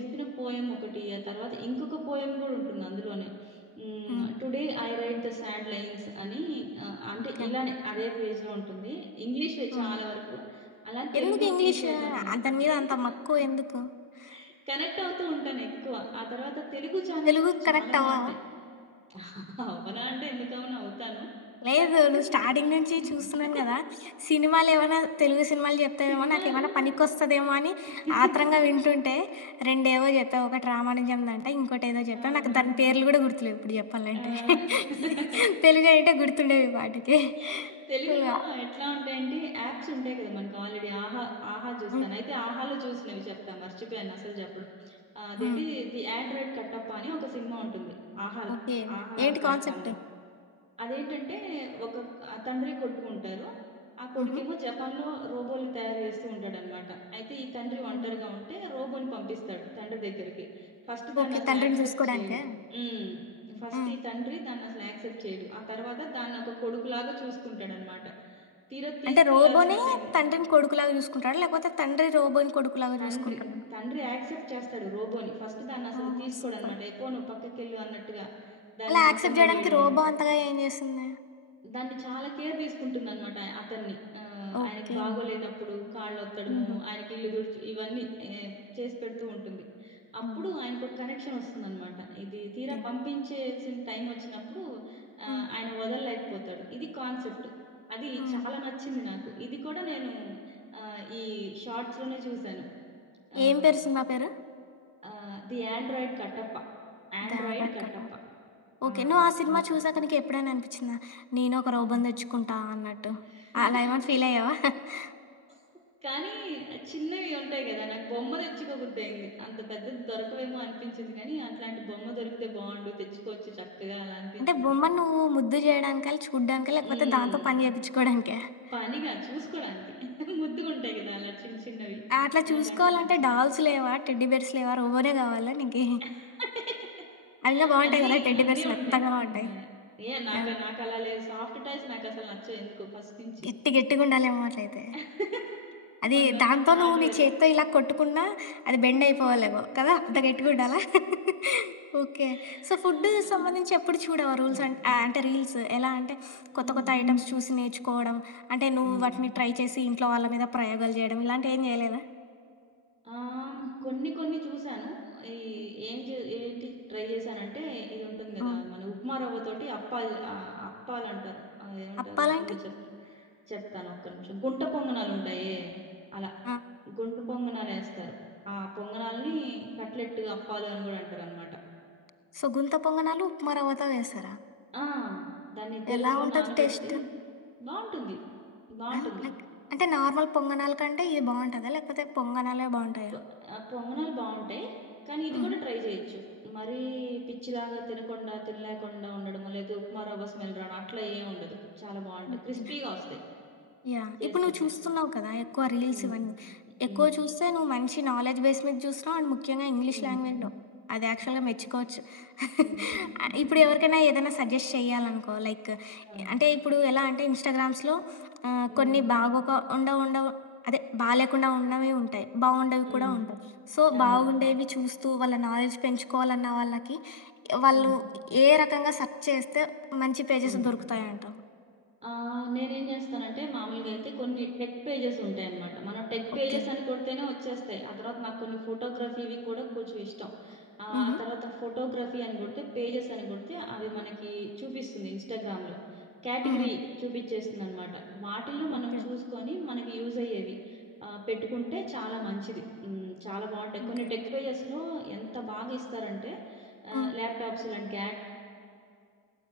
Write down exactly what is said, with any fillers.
చెప్పిన పోయెమ్ ఒకటి, ఆ తర్వాత ఇంకొక పోయెమ్ గూడా ఉంటుంది అందులోనే. హ్మ్. హ్మ్. Today I right the sad lines అని ఆహ్, అంటే ఓకే. ఇలానే అదే పేజ్‌లో ఉంటుంది. ఇంగ్లీషే హుహు. చాలా వరకు. అలా ఎందుకు తెలుగు ఇంగ్లీషు? తీసేయాలనమాట. దాని మీద అంత మక్కువ ఎందుకు? కనెక్ట్ అవుతూ ఉంటాను ఎక్కువ. ఆ తర్వాత తెలుగు ఛానెల్స్ కూడా తెలుగుకి చాలా కనెక్ట్ అవ్వవా? బావుంటాయి. అవ్వనా అంటే ఎందుకవ్వను అవుతాను. లేదు. కాకపోతే నువ్వు స్టార్టింగ్ నుంచి చూస్తున్నాను గదా! సినిమాలేమన్నా తెలుగు సినిమాలు చెప్తావేమో, సినిమాలు నాకేమన్నా పనికొస్తదేమో అని ఆత్రంగా వింటుంటే, రెండేవో చెప్పావు. ఒకటి రామానుజందంట, ఇంకోటేదో చెప్పావు. నాకు దాని అవును. పేర్లు గూడా గుర్తులేవు ఇప్పుడు ఆ! చెప్పాలంటే. తెలుగు అయితే గుర్తుండేవి ఈ పాటికి. తెలుగులో యాహ్! ఎట్లా ఉంటాయంటే యాప్స్ ఉంటాయి కదా! మనకు ఆల్రెడీ ఆహా, ఆహా హ్మ్. చూస్తాను. అయితే ఆహాలో చూసినవి చెప్తా మర్చిపోయాను అసలు చెప్పడం. ఆహ్, హ్మ్. అదేంటి 'ది యాండ్రాయిడ్ కట్టప్ప' అని ఒక సినిమా ఉంటుంది. ఆహాలో. ఓకే. ఆహా ఏంటి కాన్సెప్ట్? ప్లాట్‌ఫార్మ్‌లో. అదేంటంటే ఒక ఆహ్, తండ్రి, కొడుకు ఉంటారు. ఆ హుహు. కొడుకేమో జపాన్‌లో రోబోలు తయారు చేస్తూ ఉంటాడనమాట. అయితే ఈ తండ్రి ఒంటరిగా ఉంటే రోబోని పంపిస్తాడు తండ్రి దగ్గరికి. First okay. దాన్నసలు తండ్రిని యాక్సెప్ట్ చూసుకోడానికా? చేయడు. హ్మ్. ఫస్ట్ హ్మ్. ఈ తండ్రి దాన్నసలు యాక్సెప్ట్ చేయడు. ఆ తర్వాత దాన్నొక కొడుకులాగా చూసుకుంటాడనమాట. తీరా అంటే రోబోనే తీసుకెళ్లాల్సిన టైంలో తండ్రిని కొడుకులాగా చూసుకుంటాడా? లేకపోతే తండ్రి రోబోని కొడుకులాగా తండ్రి, చూసుకుంటాడా? తండ్రి యాక్సెప్ట్ చేస్తాడు రోబోని. ఫస్ట్ దాన్నసలు ఓహో! సూపర్. తీసుకోడనమాట. "ఎపో నువ్వు పక్కకెళ్ళు" అన్నట్టుగా అలా దాన్ని పక్కన యాక్సెప్ట్ జేయడానికి పడేయడము. రోబో అంతగా ఏం జేస్తుంది? దాన్ని చాలా కేర్ తీసుకుంటుందనమాట అతన్ని. ఆహ్, ఆయనకి ఓకే. బాగోలేనప్పుడు కాళ్ళొత్తడము, హుహు. ఆయనకి ఇల్లు తుడుచు ఇవన్నీ eh, చేసి పెడుతూ ఉంటుంది. అప్పుడు హ్మ్. ఆయనకొక కనెక్షన్ వస్తుందనమాట. ఇది తీరా యాహ్! పంపించేయాల్సిన టైమొచ్చినప్పుడు హ్మ్. ఆహ్, ఆయన వదలలేకపోతాడు. ఇది కాన్సెప్ట్. అది హ్మ్. చాలా నచ్చింది నాకు. ఇది కూడా నేను ఆహ్, ఈ షార్ట్స్‌లోనే చూసాను. ఏం పేరు ఆహ్, సినిమా పేరు? ఆహ్, 'the Android Kattappa'. 'The Android Android Kattappa'. Kattappa. ఆ! ఓకే. నువ్వు ఆ సినిమా అవును. చూసాక నీకెప్పుడైనా అనిపిచ్చిందా? నేను ఒక రోబోని తెచ్చుకుంటా అన్నట్టు. అలా ఏమన్నా ఫీల్ అయ్యావా? కానీ చిన్నవి ఉంటాయి గదా! నాకు బొమ్మ తెచ్చుకోబుద్దయింది. అంత పెద్దది దొరకవేమో అనిపించింది గానీ, అట్లాంటి బొమ్మ దొరికితే బావుండు, తెచ్చుకోవచ్చు చక్కగా అలా అంటే అనిపించింది. బొమ్మను నువ్వు ముద్దు జేయడానికా? చూడ్డానికా? లేకపోతే దాంతో హ్మ్. పని చేపించుకోవడానికా? పనిగా చూసుకోడానికి. ముద్దుగుంటాయి గదా! అలా చిన్న చిన్నవి. అట్లా నాకట్లా చూసుకోవాలంటే నచ్చింది. డాల్స్ లేవా? టెడ్డీ బేర్స్ లేవా? రోబోనే గావాలా నీకి? అవి ఇంగా బావుంటాయి అన్నీ, గదా! టెడ్డీ అన్నీ బేర్స్ ఉంటాయి. మెత్తగా ఉంటాయి. ఆహ్, ఏ నాక యాహ్! నాకలా లేదు. సాఫ్ట్ టాయ్స్ నాకసలు నచ్చవు ఎందుకో ఫస్ట్ నుంచి. గట్టి గట్టిగుండాలేమో అట్లయితే. అది కొంతమంది దాంతో నువ్వు నీ హార్డ్‌వేర్. చేత్తో ఇలా కొట్టుకున్నా అది బెండ్ అయిపోవాలేమో కదా! అంత గట్టిగుండాలా? ఓకే. సో, ఫుడ్ సంబంధించి ఎప్పుడు చూడవా రూల్స్ అన్ ఆహ్, అంటే రీల్స్? ఎలా అంటే కొత్త కొత్త హ్మ్. ఐటెమ్స్ చూసి నేర్చుకోవడం, అంటే నువ్వు హ్మ్. వాటిని ట్రై చేసి ఇంట్లో వాళ్ళ మీద ప్రయోగాలు జేయడం ఇలాంటివేం జేయలేదా? ఆహ్, కొన్ని కొన్ని చూసాను. ఈ ఏం చే ఏంటి ట్రై చేశానంటే ఇది ఉంటుంది గదా! హ్మ్. మన ఉప్మా రవ్వతోటి అప్పాలు ఆహ్, అప్పాలంటారు. ఆహ్, ఏమంటారు? అప్పాలంటే? ఉండు చెప్తా. చెప్తాను ఒక్క నిమిషం. గుంట పొంగనాలుంటాయే అలా. ఆ! గుంట పొంగనాలేస్తారు. ఆ పొంగనాల్ని కట్లెట్ అప్పాలు అని గూడా అంటారనమాట. సో, గుంత పొంగనాలు ఉప్మా రవ్వతో వేశారా? ఆ! దాన్ని ఎలా పెరుగులో ఉంటది నానబెడితే టేస్ట్? బావుంటుంది. ఆ! బావుంటుంది. లైక్ అంటే నార్మల్ పొంగనాల కంటే ఇది బావుంటదా? లేకపోతే పొంగనాలే బావుంటాయా? పొ ఆహ్, పొంగనాలు బావుంటాయి. కానీ ఇది హుహు. కూడా ట్రై జేయొచ్చు. మరీ పిచ్చిలాగా తినకుండా, తినలేకుండా ఉండడమో, లేతే ఉప్మా రవ్వ స్మెల్ రావడం అట్లా ఏం ఉండదు. చాలా బావుంటాయి. ఓకే. క్రిస్పీగా వస్తాయి యాహ్! ఇప్పుడు నువ్వు చేసుకుంటే. చూస్తున్నావు కదా! ఎక్కువ రీల్స్ హ్మ్. ఇవన్నీ. ఎక్కువ హ్మ్. చూస్తే నువ్వు మంచి నాలెడ్జ్ బేస్ మీద చూస్తున్నావు. అండ్ ముఖ్యంగా ఇంగ్లీష్ హ్మ్. లాంగ్వేజ్‌లో అది యాక్చువల్‌గా మెచ్చుకోవచ్చు. హ్మ్. ఆహ్, ఇప్పుడు ఎవరికైనా ఏదైనా సజెస్ట్ చేయాలనుకో లైక్ ఆ! అంటే ఇప్పుడు ఎలా అంటే ఇన్‌స్టాగ్రామ్స్‌లో ఆహ్, కొన్ని హ్మ్. బాగోక ఉండవు ఉండవు అదే బాలేకుండా ఉన్నవి ఉంటాయి. బాగుండేవి కూడా హ్మ్. ఉంటాయి. సో, అవును. బాగుండేవి చూస్తూ వాళ్ళ నాలెడ్జ్ పెంచుకోవాలన్న వాళ్ళకి వాళ్ళు హ్మ్. ఏ రకంగా సెర్చ్ చేస్తే మంచి పేజెస్ హ్మ్. దొరుకుతాయంటావు? ఆహ్, నేనేం జేస్తానంటే మామూలుగా అయితే కొన్ని టెక్ పేజెస్ ఉంటాయన్నమాట. మనం టెక్ ఓకే. పేజెస్ అని కొడితేనే వచ్చేస్తాయి. ఆ తర్వాత నాకు కొన్ని ఫోటోగ్రఫీవి కూడా కొంచెం ఇష్టం. ఆహ్, ఆ హుహు. తర్వాత ఫోటోగ్రఫీ అని గొడితే పేజెస్ అని గొడితే అవి మనకి చూపిస్తుంది ఇన్‌స్టాగ్రామ్‌లో. హుహు. కేటగిరీ చూపిచ్చేస్తుందన్నమాట. వాటిల్లో మనం ఓకే. చూసుకొని మనకి యూజ్ అయ్యేవి ఆహ్, పెట్టుకుంటే చాలా మంచిది. హ్మ్. చాలా బావుంటాయి. కొన్ని ఓకే. టెక్ పేజెస్‌లో ఎంత బాగా ఇస్తారంటే ఆహ్, హ్మ్. ల్యాప్‌టాప్స్ ఇలాంటి గ్యాడ్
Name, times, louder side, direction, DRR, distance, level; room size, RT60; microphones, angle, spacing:
voice 1, 0.0-13.1 14.3-17.3 17.7-18.2 19.1-21.3 21.8-22.5 23.0-23.1 26.1-27.0 27.9-28.1 32.1-32.5 34.1-34.6 35.0-35.2 37.4-37.6 37.9-48.5 48.9-49.9 50.8-53.5 54.0-62.4 62.7-63.2 63.6-68.0 68.3-70.1 73.0-73.4 73.7-80.0 81.6-97.3 97.9-102.6 103.3-103.8 105.0-106.4 107.1-107.8 108.8-109.2 109.5-109.6 111.7-112.0 113.1-113.6 116.0-124.7 126.8-127.5 128.7-132.0 132.4-133.0 136.0-136.1 136.4-136.8 137.4-139.0 139.3-139.6 140.0-143.3 144.9-145.4 146.0-147.1 148.9-149.2 152.3-153.1 153.4-153.5 154.5-154.6 156.5-156.9 158.8-159.2 163.0-172.6 173.0-175.8 176.1-176.3 176.9-178.1 178.5-181.5 184.7-187.1 187.6-188.2 188.7-189.3 193.1-193.2 193.5-194.7 195.1-203.2 204.2-204.6 205.9-206.2 206.8-207.1 209.9-210.2 212.6-213.0 216.0-216.3 218.7-219.1 222.9-223.2 223.9-224.2 227.7-227.9 230.4-230.6 232.0-258.1, right 1 dB, 15° right, 1 dB, 2.8 m, -36 dB
voice 2, 4.1-4.4 7.4-7.6 9.7-10.0 11.1-13.9 14.2-14.3 17.2-18.3 21.6-23.8 24.2-35.1 35.3-37.7 38.1-38.4 41.9-42.1 45.4-45.6 48.5-49.9 54.1-54.4 57.9-58.2 61.2-62.6 63.5-64.0 69.1-73.6 75.9-76.7 78.9-81.2 84.5-85.2 86.5-86.8 90.2-90.5 92.7-92.8 95.3-95.5 98.2-98.5 103.3-104.3 107.3-107.7 108.0-108.1 108.8-113.2 113.5-115.1 124.4-128.5 132.1-136.0 137.4-139.5 140.3-140.6 143.4-145.0 146.0-162.0 168.4-168.6 168.9-169.0 172.0-172.5 176.4-176.6 182.3-184.4 185.9-187.0 188.9-189.3 189.7-193.2 195.3-195.6 202.3-202.7 203.8-210.5 210.9-218.2 218.4-220.3 220.6-223.3 223.7-228.0 228.3-231.4 236.5-236.6 240.9-241.2 246.4-246.7 248.7-249.1 253.8-254.1 256.9-257.1, left 6 dB, 40° left, 13 dB, 0.9 m, -26 dB
21.5 x 17.0 x 8.5 m, 2.3 s
cardioid pair, 50°, 47 cm